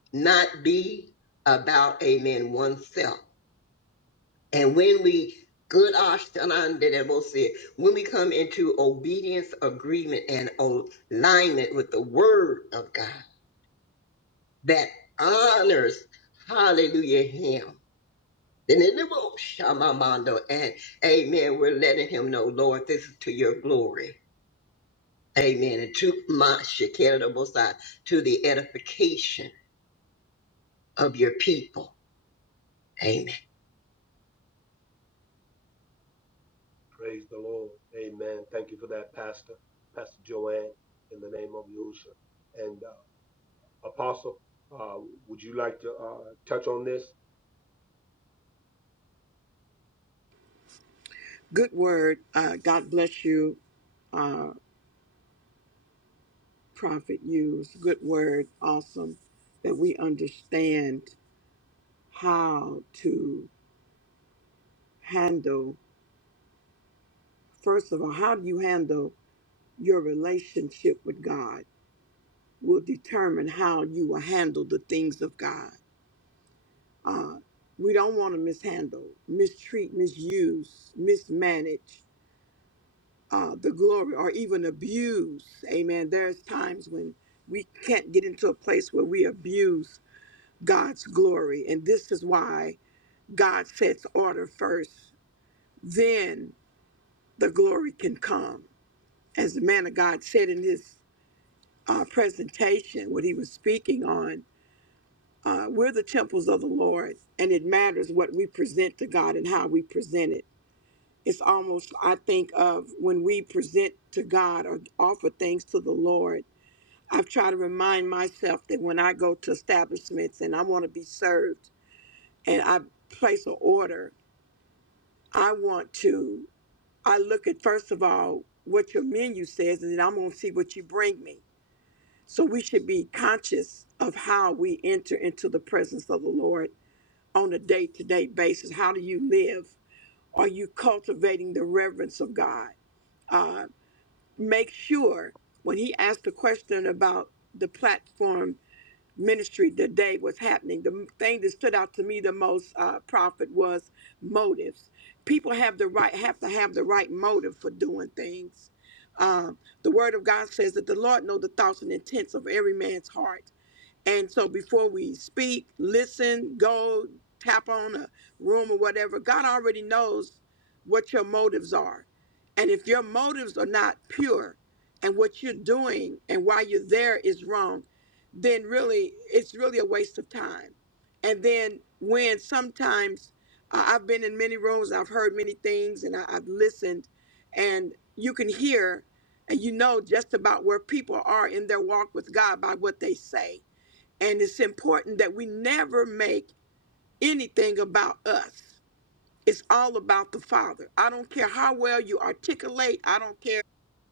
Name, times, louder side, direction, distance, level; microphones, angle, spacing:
voice 1, 0.1-1.1 1.5-3.2 4.5-5.4 5.7-13.2 14.6-16.0 16.5-17.8 18.7-24.1 25.4-29.5 31.0-31.9 33.0-33.4, left 3 dB, 55° left, 2.7 m, -23 dB
voice 2, 37.0-39.4 40.0-40.7 41.1-42.0 42.5-43.0 43.8-44.4 44.7-47.1, right 1 dB, 10° right, 3.7 m, -36 dB
voice 3, 51.1-53.6 54.1-54.6 56.8-59.2 59.6-61.0 62.1-63.5 65.0-65.8 67.7-69.1 69.8-71.6 72.6-75.7 77.0-77.4 77.8-80.7 81.0-81.8 83.3-87.1 87.5-89.9 90.6-92.8 93.3-94.9 95.8-96.5 97.4-98.7 99.3-100.8 101.9-104.4 105.4-110.4 111.3-116.4 117.1-121.5 122.4-124.1 125.3-126.5 127.0-131.4 132.3-133.7 134.0-136.7 137.3-139.7 140.3-142.7 143.3-143.7 144.4-145.3 145.6-147.3 147.5-148.6 149.2-153.8 154.2-154.7 155.3-158.5 159.2-159.6 159.8-163.4 164.1-168.1 168.4-170.3 170.9-172.0 172.6-174.5 175.0-177.8 178.3-180.7 181.2-183.2 183.7-187.0 187.5-189.0 189.5-193.6 194.2-196.4 197.2-198.5 199.5-203.6, right 3 dB, 65° right, 2.7 m, -25 dB
head